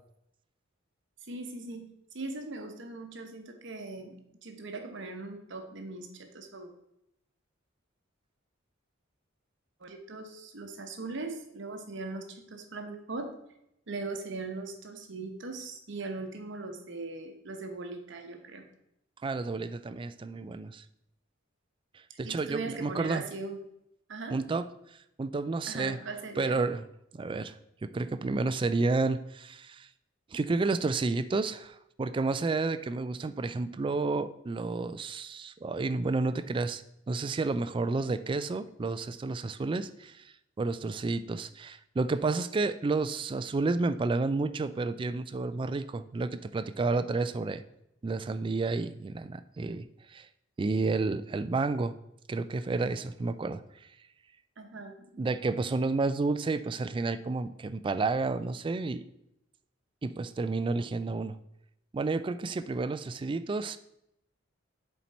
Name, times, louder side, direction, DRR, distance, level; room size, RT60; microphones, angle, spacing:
voice 1, 1.2-6.7 9.8-13.3 13.9-18.6 22.1-23.6 24.1-24.4 25.7-26.6 54.6-55.2, right 3 dB, 65° right, 5 dB, 1.0 m, -40 dB
voice 2, 19.2-20.8 22.2-23.2 24.3-24.6 25.2-26.0 26.4-26.8 27.1-27.6 27.8-29.9 30.3-40.2 40.6-47.6 48.0-50.3 50.6-51.9 52.3-53.6 55.2-59.0 60.0-61.3 61.9-63.8, right 3 dB, 25° right, 12 dB, 0.3 m, -31 dB
7.2 x 4.4 x 4.2 m, 0.80 s
head